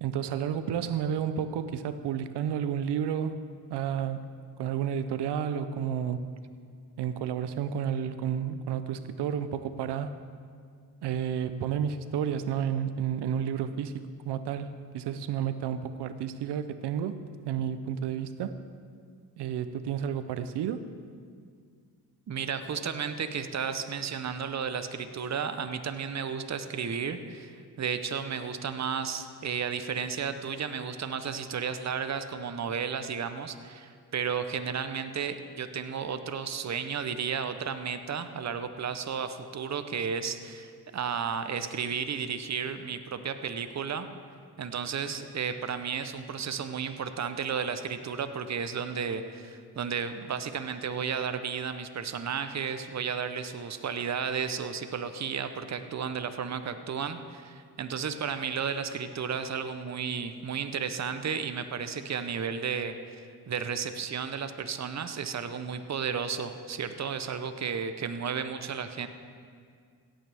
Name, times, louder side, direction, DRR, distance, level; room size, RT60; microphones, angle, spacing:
voice 1, 0.0-4.2 4.6-6.2 7.0-10.1 11.0-17.2 17.5-18.6 19.4-20.8, right 8 dB, 80° right, 12 dB, 0.7 m, -31 dB
voice 2, 22.3-27.5 27.8-44.1 44.6-69.1, right 6 dB, 40° right, 10 dB, 0.8 m, -33 dB
16.5 x 8.9 x 3.5 m, 2.1 s
cardioid pair, 60°, 40 cm